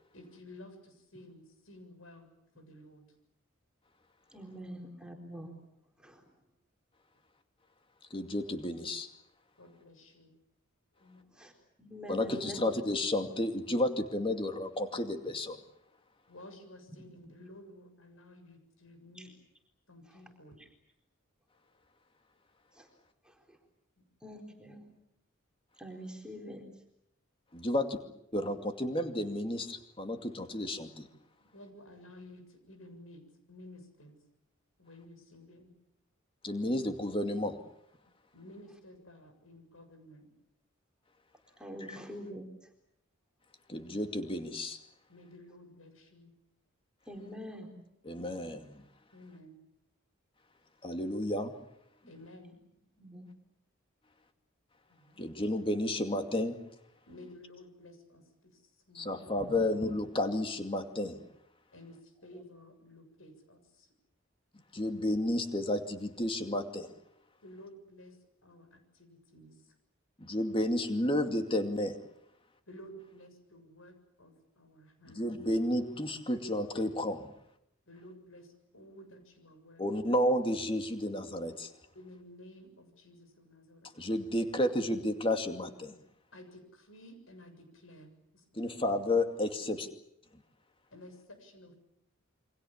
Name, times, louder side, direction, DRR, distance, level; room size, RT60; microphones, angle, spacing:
voice 1, 0.1-2.3 2.5-3.1 4.6-4.7 9.6-10.4 11.0-11.2 16.3-19.3 19.9-20.6 24.0-24.1 31.5-34.2 34.8-35.7 38.3-40.3 45.1-46.3 49.1-49.6 52.1-52.6 54.9-55.4 57.1-59.3 61.7-63.9 67.4-69.8 72.7-75.3 77.9-80.0 81.9-83.9 86.3-88.5 90.9-91.8, left 1 dB, 80° left, 7 dB, 7.2 m, -53 dB
voice 2, 4.3-5.5 6.0-6.2 11.3-11.5 11.8-12.6 19.2-19.3 22.7-22.9 23.2-23.6 24.2-24.8 25.8-26.6 41.6-42.4 47.1-47.7 53.0-53.3, equal, 5° right, 2 dB, 4.0 m, -45 dB
voice 3, 8.1-9.1 12.1-15.6 27.5-28.0 28.3-31.1 36.4-37.6 43.7-44.8 48.1-48.8 50.8-51.5 55.2-56.6 58.9-61.2 64.7-66.9 70.2-72.0 75.2-77.3 79.8-81.7 84.0-86.0 88.5-89.9, left 1 dB, 25° left, 6 dB, 2.4 m, -32 dB
29.0 x 24.5 x 7.3 m, 0.79 s
head